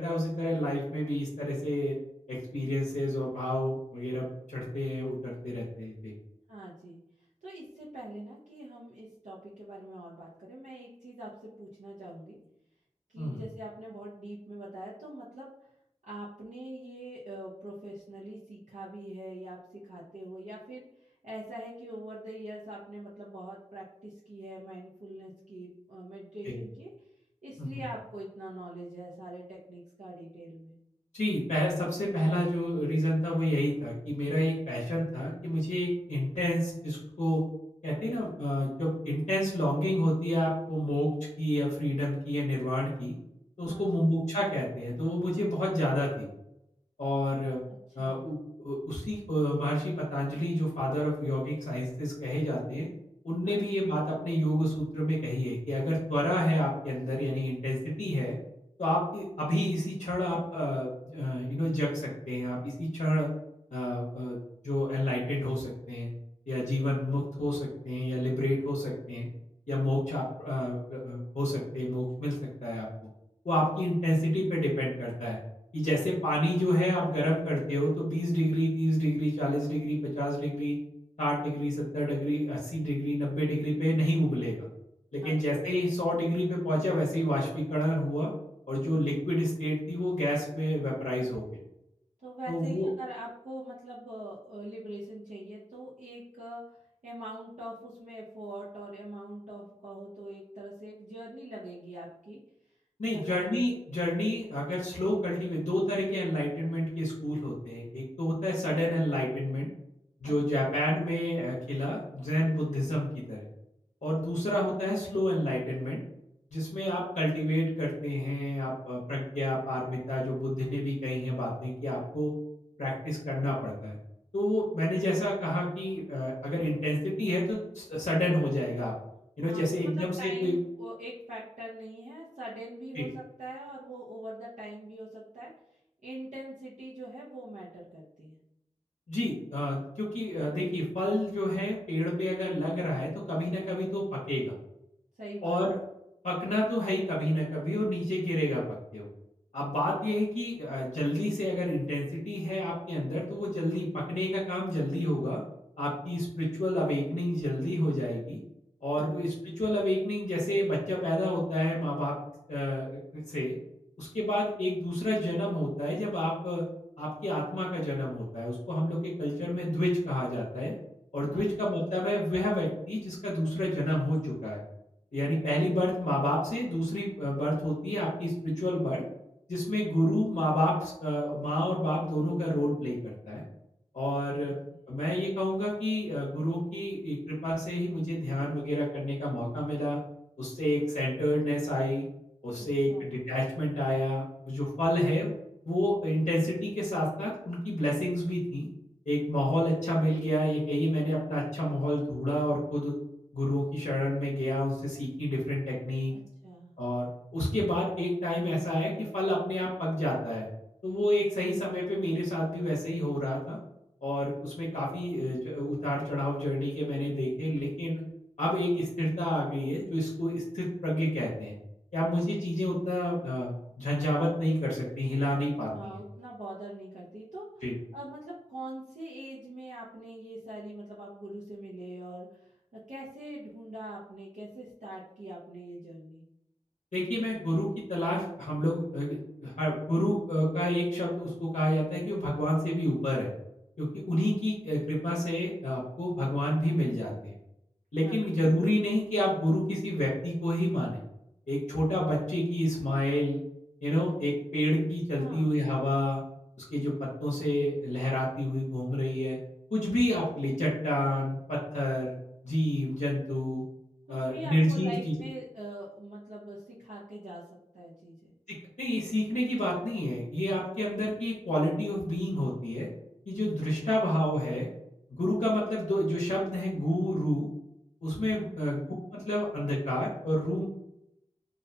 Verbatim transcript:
क्या हो सकता है लाइफ में भी इस तरह से एक्सपीरियंसेस और भाव वगैरह चढ़ते हैं, उतरते रहते हैं? जी। हाँ जी। तो इससे पहले ना कि हम इस टॉपिक के बारे में और बात करें, मैं एक चीज़ आपसे पूछना चाहूँगी कि हुँ, जैसे आपने बहुत डीप में बताया, तो मतलब आपने ये अ, प्रोफ़ेशनली सीखा भी है या आप सिखाते हो, या फिर ऐसा है कि ओवर द इयर्स आपने मतलब बहुत प्रैक्टिस की है माइंडफुलनेस की, अ, जी। मेडिटेशन की, हुँ, इसलिए हुँ। आपको इतना नॉलेज है सारे टेक्निक्स का डिटेल में? जी, पह सबसे पहला जो रीज़न था वो यही था कि मेरा एक पैशन था कि मुझे एक इंटेंस जिसको कहते हैं ना अ, जब इंटेंस लॉन्गिंग होती है आपको मोक्ष की या फ्रीडम की या निर्वाण की, तो हाँ उसको जी। मुमुक्षा कहते हैं, तो वो मुझे बहुत ज़्यादा थी। और अ, अच्छा। उ उ उसी अ, महर्षि पतंजलि जो फादर ऑफ योगिक साइंसेज़ कहे जाते हैं, उनने हाँ भी ये जी। बात अपने योग सूत्र में कही है कि अगर त्वरा है आपके अंदर यानी इंटेंसिटी है, तो आप इ अभी इसी क्षण आप अ अ, यू नो जग सकते हैं, आप इसी क्षण अ अ, जो एनलाइटेंड हो सकते हैं या जीवन मुक्त हो सकते हैं या लिबरेट हो सकते हैं या मोक्ष आप अ अ अ, हो सकते हैं, मोक्ष मिल सकता है आपको। वो आपकी इंटेंसिटी पे डिपेंड करता है। कि जैसे पानी जो है आप गर्म करते हो तो बीस डिग्री, तीस डिग्री, चालीस डिग्री, पचास डिग्री, साठ डिग्री, सत्तर डिग्री, अस्सी डिग्री, नब्बे डिग्री पे नहीं उबलेगा। हाँ लेकिन जी। जैसे ही सौ डिग्री पे पहुँचा वैसे ही वाष्पीकरण हुआ और जो लिक्विड स्टेट थी वो गैस में वेपराइज़ हो गया। तो तो वैसे ही वो अगर आपको मतलब लिबरेशन चाहिए, तो एक अमाउंट ऑफ उसमें एफर्ट और अमाउंट ऑफ कहो तो एक तरह से एक जर्नी लगेगी आपकी, नहीं, जहाँ आप। जर्नी जर्नी अगर स्लो कल्टीवे दो तरह के एनलाइटनमेंट के स्कूल होते हैं। एक तो होता है सडन एनलाइटनमेंट जो अच्छा। जापान में अ, खिला ज़ेन बुद्धिज़्म की तरह। और दूसरा होता है स्लो एनलाइटनमेंट जिसमें आप कल्टीवेट करते हैं, आप अ, प्रज्ञा, पारमिता जो बुद्ध ने भी कही हैं बातें कि आपको प्रैक्टिस करना पड़ता है। तो वो मैंने जैसा कहा कि अ, अगर इंटेंसिटी है तो स सडन हो जाएगा आप। यू नो हाँ, तो जैसे मतलब एकदम से कोई टाइम एक फैक्टर नहीं है, सडन भी हो जी। सकता है और वो ओवर द टाइम भी हो सकता है। इंटेंसिटी जो है वो मैटर करती है। जी अ, क्योंकि अ, देखिए फल जो है पेड़ पे अगर लग रहा है तो कभी ना कभी तो पकेगा सही बात और है। पकना तो है ही कभी ना कभी और नीचे गिरेगा पक के वो। अब बात ये है कि अ, जल्दी से अगर इंटेंसिटी है आपके अंदर तो वो जल्दी पकने का काम जल्दी होगा, आपकी स्पिरिचुअल अवेकनिंग जल्दी हो जाएगी और वो स्पिरिचुअल अवेकनिंग जैसे बच्चा पैदा होता है माँ-बाप अ, से, उसके बाद एक दूसरा जन्म होता है जब आप आपकी आत्मा का जन्म होता है, उसको हम लोग के कल्चर में द्विज कहा जाता है और हाँ द्विज का जी। मतलब है वह व्यक्ति जिसका दूसरा जन्म हो चुका है। यानी पहली बर्थ माँ-बाप से, दूसरी अ, बर्थ होती है आपकी स्पिरिचुअल बर्थ, जिसमें गुरु माँ-बाप स अ, माँ और बाप दोनों का रोल प्ले करता है। और हाँ जी। मैं ये कहूँगा कि अ, गुरुओं की ए, कृपा से ही मुझे ध्यान वगैरह करने का मौका मिला, उससे एक सेंटर्डनेस आई, उससे एक अच्छा। डिटैचमेंट आया, जो फल है वो इंटेंसिटी के साथ-साथ उनकी ब्लेसिंग्स भी थी। एक माहौल अच्छा मिल गया, ये कहिए मैंने अपना अच्छा माहौल ढूँढा और खुद गुरुओं की शरण में गया, उनसे सीखी डिफरेंट टेक्नीक्स अच्छा। और उसके बाद एक टाइम ऐसा आया कि फल अपने आप पक जाता है। तो वो एक सही समय पे मेरे साथ भी वैसे ही हो रहा था और उसमें काफ़ी अ, ज उतार-चढ़ाव जर्नी के मैंने देखे लेकिन अब एक स्थिरता आ गई है जो इसको स्थितप्रज्ञ कहते हैं, कि अब मुझे चीज़ें उतना अ, झंझावत नहीं कर सकती, हिला नहीं पाती हाँ, हैं। उतना बॉदर नहीं करती। तो जी। अ, मतलब कौन से एज में आपने ये सारी, मतलब आप गुरु से मिले और अ, कैसे ढूँढा आपने, कैसे स्टार्ट की आपने ये जर्नी? देखिए, मैं गुरु की तलाश हम लोग अ, ह गुरु अ, का एक शब्द उसको कहा जाता है कि वो भगवान से भी ऊपर है, क्योंकि उन्हीं की अ, कृपा से आपको भगवान भी मिल जाते हैं। हाँ लेकिन जी। ज़रूरी नहीं कि आप गुरु किसी व्यक्ति को ही मानें। एक छोटा बच्चे की स्माइल, यू नो एक पेड़ की चलती हाँ, हुई हवा, उसके जो पत्तों से लहराती हुई घूम रही है, कुछ भी आपके लिए चट्टान, पत्थर, जीव, जंतु कुछ अ, भी आपको निर्जीव लाइफ चीज़ें में अ, मतलब सिखा के जा सकता है चीज़ें। सीख नहीं, ये सीखने की बात नहीं है। ये आपके अंदर की एक क्वालिटी ऑफ बीइंग होती है, कि जो दृष्टा अच्छा। भाव है, गुरु का मतलब दो जो शब्द है गुरु, उसमें अ, गु मतलब अंधकार और रू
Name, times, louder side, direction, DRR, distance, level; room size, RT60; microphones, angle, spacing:
voice 1, 0.0-1.9 2.3-6.1 13.2-13.4 26.4-26.5 27.6-27.7 31.1-37.4 37.8-41.1 41.4-43.1 43.6-46.3 47.0-47.6 48.0-52.9 53.2-58.3 58.8-63.3 63.7-64.4 64.6-66.1 66.5-69.3 69.7-72.3 72.6-72.9 73.4-75.4 75.7-80.8 81.2-84.6 85.1-88.3 88.7-91.4 92.5-92.9 103.0-109.7 110.2-113.4 114.0-116.0 116.5-122.3 122.8-124.0 124.3-128.9 129.4-130.6 132.9-133.1 139.1-144.5 145.4-145.8 146.2-148.6 148.9-149.1 149.5-155.4 155.8-158.4 158.8-162.1 162.5-163.0 163.3-163.5 164.0-166.6 167.0-170.7 171.1-174.6 175.1-179.0 179.5-183.4 183.9-184.5 184.9-190.0 190.4-192.0 192.4-195.3 195.7-198.7 199.1-202.9 203.3-206.1 206.8-207.1 207.3-210.5 210.8-213.6 214.0-218.0 218.4-221.5 221.9-226.0 227.6-227.7 236.9-243.3 243.8-247.3 247.9-251.0 251.5-253.4 253.8-256.2 256.7-259.4 259.7-262.2 262.4-263.6 264.1-265.1 268.8-272.9 273.3-274.7 275.2-277.5 278.0-278.8 279.1-280.6, left 1 dB, 80° left, -5 dB, 0.6 m, -29 dB
voice 2, 6.5-7.0 7.4-12.4 13.1-15.5 16.1-19.6 19.8-26.9 27.4-30.7 43.7-44.1 47.7-48.2 53.4-53.6 85.2-85.6 92.2-102.4 103.0-103.4 110.3-110.8 114.7-115.2 129.4-138.4 145.2-145.6 159.0-159.1 171.3-171.7 184.4-184.8 192.6-193.2 206.1-206.7 225.6-227.7 227.9-236.2 248.0-248.2 255.2-255.5 264.1-267.4 267.7-268.3 274.0-274.1 278.3-278.5, right 1 dB, 80° right, -7 dB, 0.5 m, -43 dB
2.4 x 2.1 x 2.6 m, 0.79 s
wide cardioid pair, 50°, 12 cm